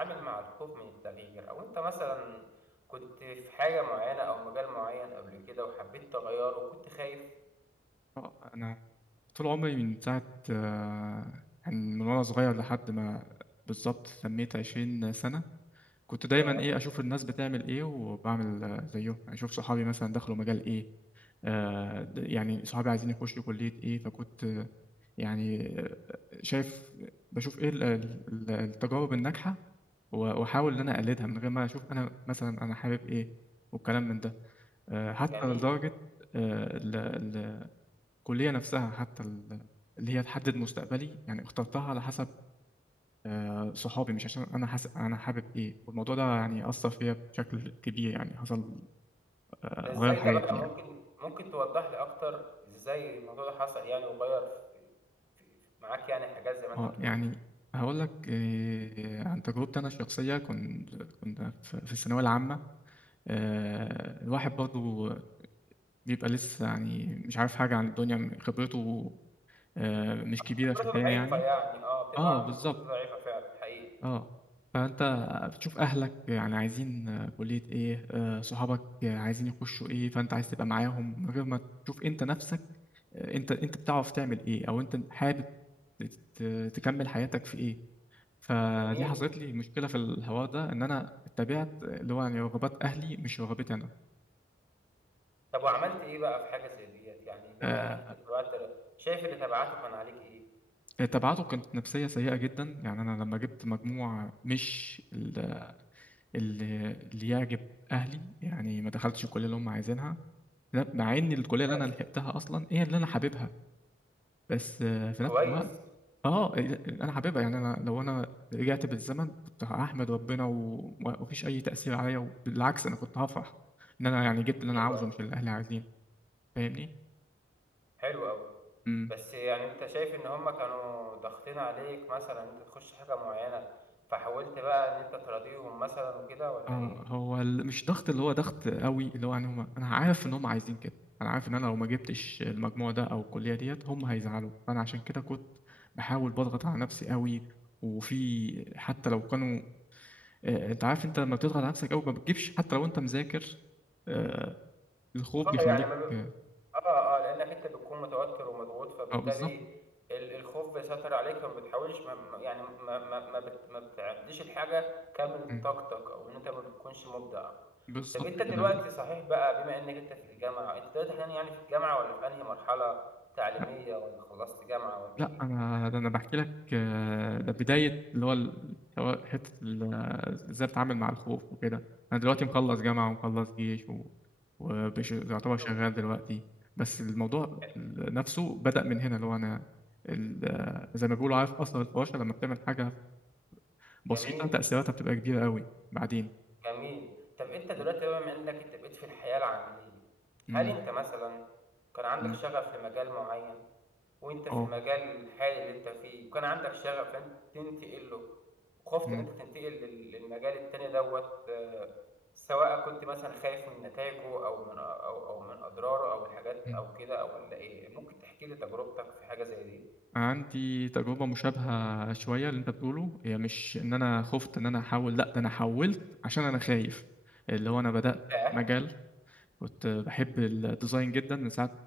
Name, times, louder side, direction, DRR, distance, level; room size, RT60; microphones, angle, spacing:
voice 1, 0.0-2.4 2.9-7.2 16.3-16.6 35.3-35.7 49.8-54.9 55.4-55.5 55.8-57.2 70.7-73.9 88.8-89.2 95.5-97.9 98.3-98.7 99.0-100.4 111.7-111.8 115.2-115.6 124.7-125.1 128.0-128.5 129.1-133.7 134.1-137.0 155.4-156.1 156.7-159.6 160.1-164.9 165.1-167.5 168.1-173.0 173.3-175.2 185.6-185.7 194.1-194.5 196.6-197.1 197.4-200.0 200.5-201.4 201.9-203.6 204.2-207.3 207.5-208.3 208.9-211.9 212.4-219.8 228.3-228.5, right 1 dB, 10° right, 8 dB, 4.2 m, -36 dB
voice 2, 8.2-8.8 9.3-13.2 13.7-15.4 16.1-20.8 21.4-24.0 24.4-24.7 25.2-29.6 30.1-33.3 33.8-34.3 34.9-35.9 36.3-37.7 38.3-39.7 40.0-42.3 43.2-48.8 49.6-50.6 56.7-57.4 57.7-62.6 63.3-65.2 66.1-69.1 69.8-71.4 72.1-72.7 74.0-74.3 74.7-81.6 81.9-82.6 83.1-85.4 86.0-86.1 86.4-87.8 88.5-91.1 91.4-93.9 97.6-98.1 101.0-107.6 107.9-110.2 110.7-113.5 114.5-115.6 116.2-119.3 119.6-123.5 124.0-125.8 126.6-126.9 128.9-129.1 136.7-140.9 141.2-145.4 145.7-147.4 147.8-149.6 149.9-153.5 154.1-154.5 155.1-155.8 156.1-156.3 159.1-159.5 165.5-165.6 167.9-168.1 168.5-168.7 175.2-181.8 182.1-184.1 184.6-186.4 186.8-189.7 190.0-192.9 193.8-195.6 195.9-196.3 200.5-200.7 202.2-202.4 204.5-204.7 209.1-209.2 216.7-216.8 220.1-226.0 226.2-227.0 227.5-228.2 228.5-228.9 229.3-231.7, equal, 10° left, 10 dB, 1.2 m, -33 dB
29.0 x 14.5 x 9.1 m, 1.0 s
head